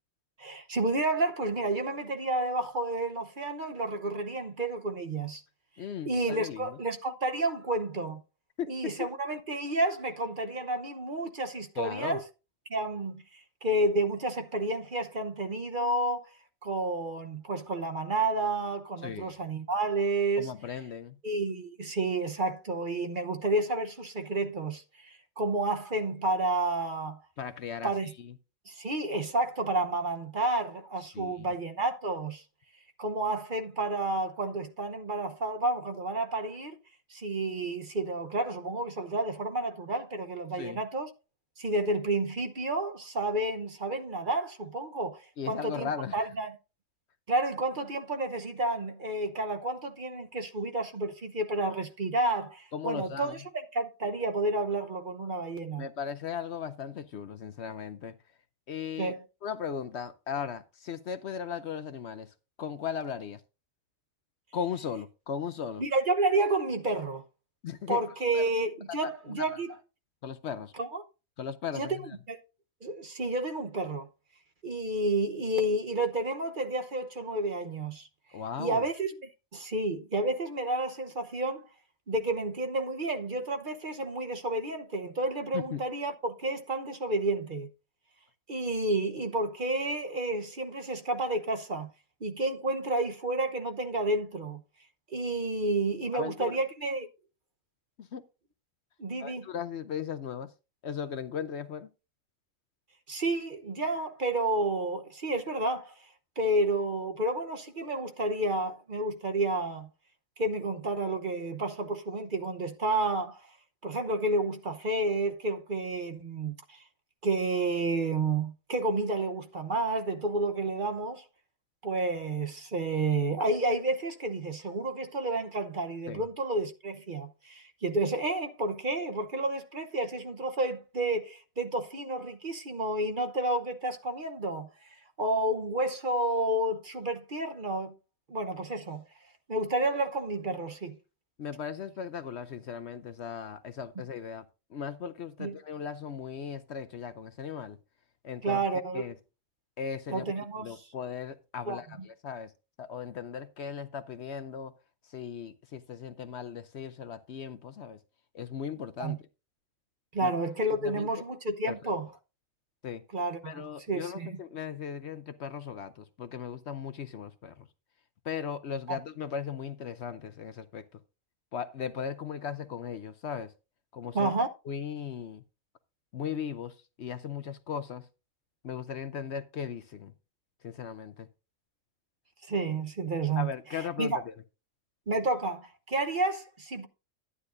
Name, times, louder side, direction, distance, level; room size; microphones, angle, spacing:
voice 1, 0.4-5.4 6.1-8.2 8.7-12.2 12.7-13.2 13.6-16.3 16.6-20.5 21.2-27.2 27.8-28.1 28.7-32.4 33.0-36.8 37.1-41.1 41.6-46.5 47.3-53.4 53.7-55.9 59.0-59.2 65.8-67.2 67.9-69.8 70.8-71.0 71.8-72.0 72.3-72.4 72.8-74.1 74.6-78.1 78.6-79.2 79.5-81.7 82.1-87.7 88.5-91.9 92.2-94.6 95.1-97.1 99.0-99.5 103.1-105.9 106.4-109.9 110.4-113.5 113.8-116.8 117.2-121.2 121.8-134.7 135.2-137.9 138.3-139.0 139.5-141.0 145.4-145.6 148.4-149.0 150.1-150.9 151.7-152.1 159.0-159.2 160.1-162.1 163.1-164.4 168.9-169.0 174.1-174.5 182.5-184.2 185.1-186.9, right 2 dB, 40° right, 1.1 m, -30 dB
voice 2, 5.8-6.8 8.6-9.1 11.8-12.2 19.0-19.3 20.4-21.2 27.4-27.9 28.2-28.3 31.1-31.5 40.5-40.8 45.4-46.3 52.7-53.3 55.8-58.1 58.7-59.1 59.4-62.3 62.6-63.4 64.5-65.8 67.6-68.0 68.3-68.5 68.9-69.0 69.3-69.4 70.2-70.7 71.4-72.0 78.3-78.8 85.5-85.8 96.1-96.6 98.0-98.2 99.2-100.5 100.8-101.9 126.1-126.2 141.4-144.4 144.7-147.8 148.2-148.6 148.9-149.1 149.8-150.2 150.6-152.5 152.8-154.7 155.1-158.0 158.3-159.2 160.2-160.3 160.8-161.1 161.7-161.8 162.8-163.0 163.4-167.7 168.2-171.0 171.5-173.5 173.9-174.3 174.7-175.4 176.1-178.1 178.6-180.1 180.6-181.3 183.4-184.3, left 7 dB, 60° left, 0.9 m, -37 dB
12.0 x 9.7 x 2.6 m
omnidirectional pair, 1.4 m